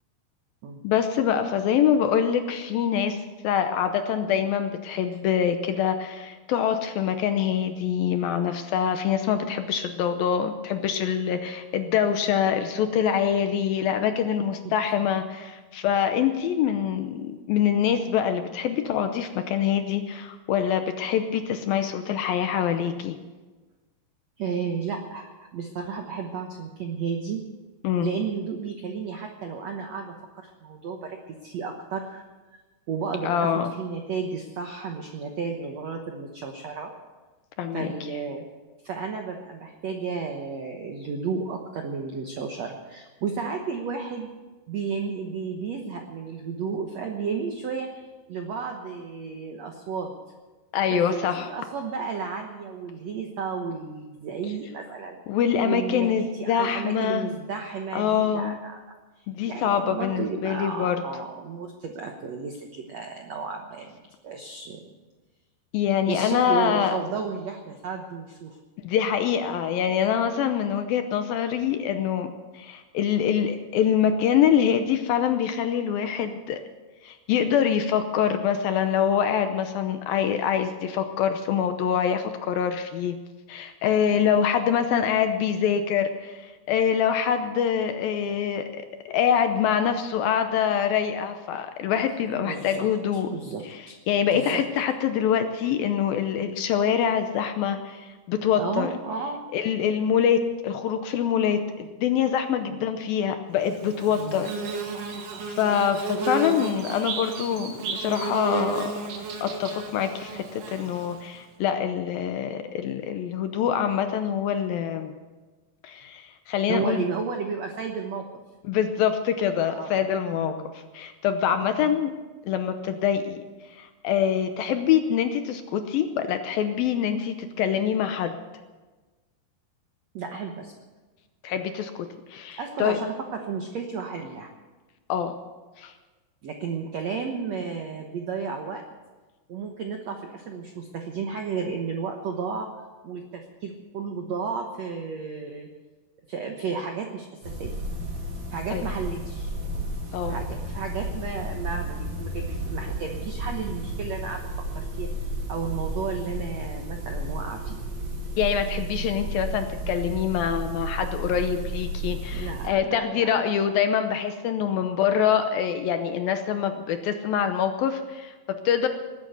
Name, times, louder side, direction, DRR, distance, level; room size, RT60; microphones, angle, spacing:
voice 1, 0.8-3.2 3.4-23.2 27.8-28.1 33.2-33.7 37.6-37.9 50.7-51.5 55.3-57.3 57.9-58.6 59.3-61.0 65.7-67.0 68.8-72.3 72.5-76.6 77.0-83.2 83.5-93.3 94.1-98.9 99.5-104.5 105.1-108.9 109.4-115.1 115.8-117.0 118.7-120.5 120.9-122.1 122.5-123.4 123.7-128.4 131.4-133.0 135.1-135.3 135.8-135.9 148.7-148.9 150.1-150.4 158.4-168.9, left 8 dB, 75° left, 8 dB, 2.3 m, -25 dB
voice 2, 24.4-27.4 28.0-32.2 32.9-33.5 33.8-36.9 37.7-38.4 38.8-44.3 44.7-50.1 50.9-55.2 55.6-58.8 59.2-64.0 64.2-64.8 66.0-68.6 84.1-84.3 92.4-94.0 94.3-94.6 98.5-99.4 102.6-102.9 103.8-104.4 116.7-118.3 119.7-120.1 120.3-120.8 121.6-121.9 130.1-130.7 132.6-134.5 136.4-138.8 139.5-142.8 143.0-145.7 146.3-147.8 148.5-149.5 150.3-154.5 154.7-155.1 155.5-157.8 162.3-163.3, right 5 dB, 75° right, 3 dB, 1.5 m, -33 dB
Bird / Buzz, 103.7-111.4, right 4 dB, 60° right, 2.8 m, -33 dB
sound 1, 147.4-162.7, right 1 dB, 35° right, 2.7 m, -32 dB
19.5 x 9.3 x 8.0 m, 1.3 s
omnidirectional pair, 4.8 m